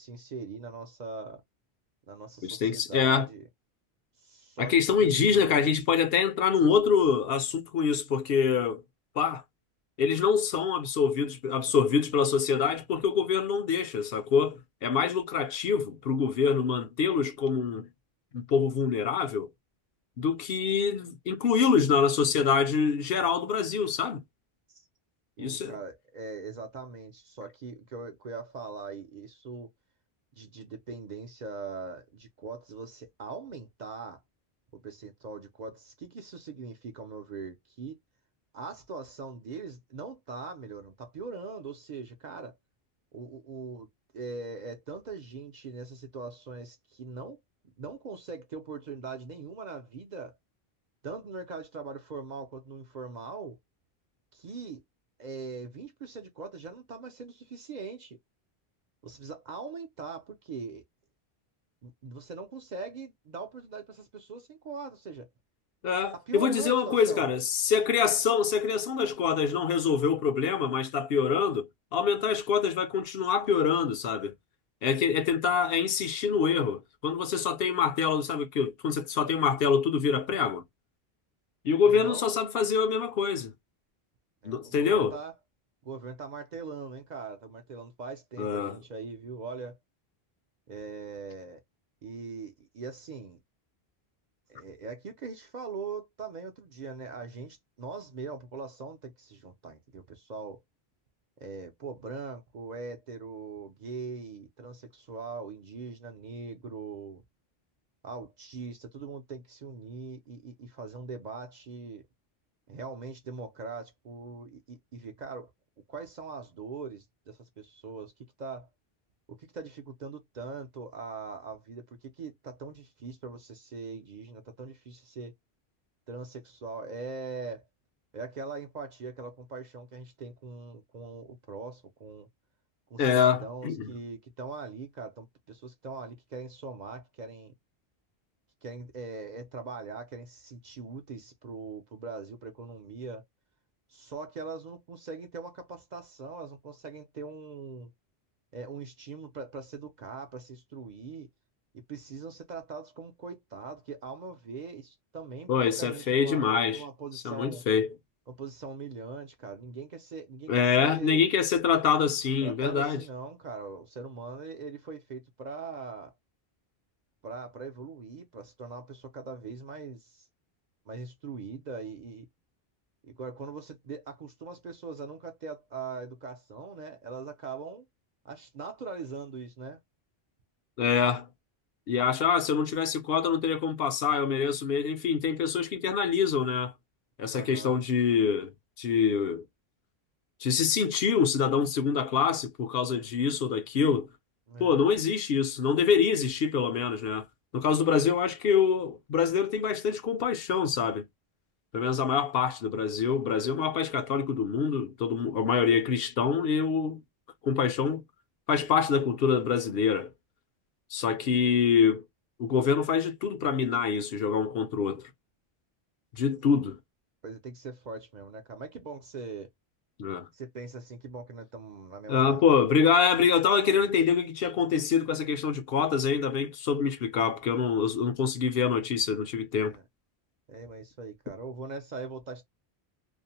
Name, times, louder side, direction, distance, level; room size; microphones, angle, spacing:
voice 1, 0.0-1.4 2.1-3.4 4.2-5.6 24.7-24.8 25.4-29.7 30.4-34.2 34.7-37.9 38.5-42.6 43.1-43.9 44.1-47.4 47.8-50.4 51.0-53.6 54.3-54.8 55.2-58.2 59.0-60.8 61.8-65.3 66.1-67.3 81.8-82.3 84.4-85.3 85.8-89.8 90.7-91.6 92.0-93.4 94.5-100.6 101.4-107.2 108.0-112.0 112.7-115.5 115.9-118.1 118.4-118.7 119.4-125.3 126.1-127.6 128.1-132.3 132.9-137.5 138.6-143.2 143.9-147.9 148.5-151.3 151.9-157.6 158.3-161.3 162.4-166.1 167.2-170.3 170.9-172.2 173.2-177.8 178.2-179.8 187.3-187.8 194.5-194.8 217.2-219.5 220.3-222.4 223.6-223.9 229.6-229.8 230.5-232.4, right 4 dB, 55° right, 0.6 m, -41 dB
voice 2, 2.4-3.3 4.6-8.8 9.2-9.4 10.0-17.8 18.3-19.5 20.2-24.2 25.4-25.8 65.8-74.3 74.8-80.6 81.6-83.5 84.4-85.2 88.4-88.8 133.0-133.9 155.5-156.8 157.2-157.9 160.5-163.0 180.8-181.3 181.9-186.7 187.2-188.5 188.8-189.4 190.4-194.1 194.6-197.2 197.5-201.0 201.7-207.0 207.4-208.0 208.5-210.1 210.9-212.0 212.4-215.0 216.2-216.8 220.0-220.3 222.1-229.8, left 7 dB, 70° left, 0.8 m, -25 dB
2.5 x 2.0 x 2.6 m
omnidirectional pair, 1.1 m